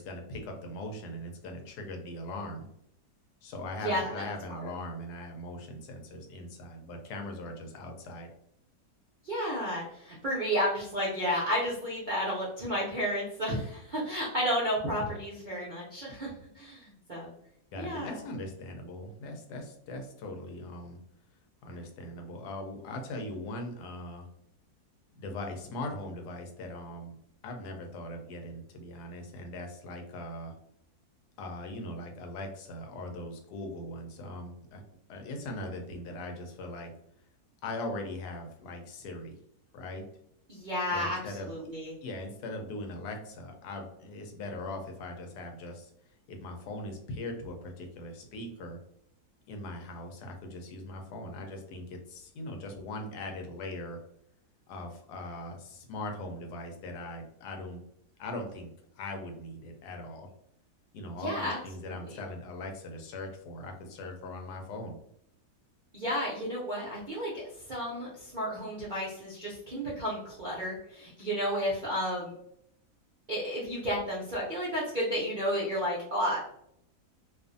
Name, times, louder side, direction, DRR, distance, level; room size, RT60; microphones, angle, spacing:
voice 1, 0.0-2.7 3.4-8.3 17.7-21.0 21.6-24.3 25.2-27.1 27.4-30.5 31.4-34.8 35.1-36.9 37.6-39.3 39.7-40.0 40.9-41.5 42.0-45.9 46.3-48.8 49.5-54.0 54.7-57.8 58.2-58.7 59.0-60.3 60.9-65.0, left 1 dB, 85° left, 3 dB, 1.2 m, -40 dB
voice 2, 3.8-4.2 4.5-4.6 9.2-16.3 16.5-17.3 17.8-18.2 40.5-41.2 41.5-41.9 61.2-61.6 61.8-61.9 65.9-67.4 67.7-72.3 73.3-76.4, equal, 65° right, -6 dB, 0.4 m, -32 dB
2.6 x 2.4 x 2.5 m, 0.72 s
omnidirectional pair, 1.7 m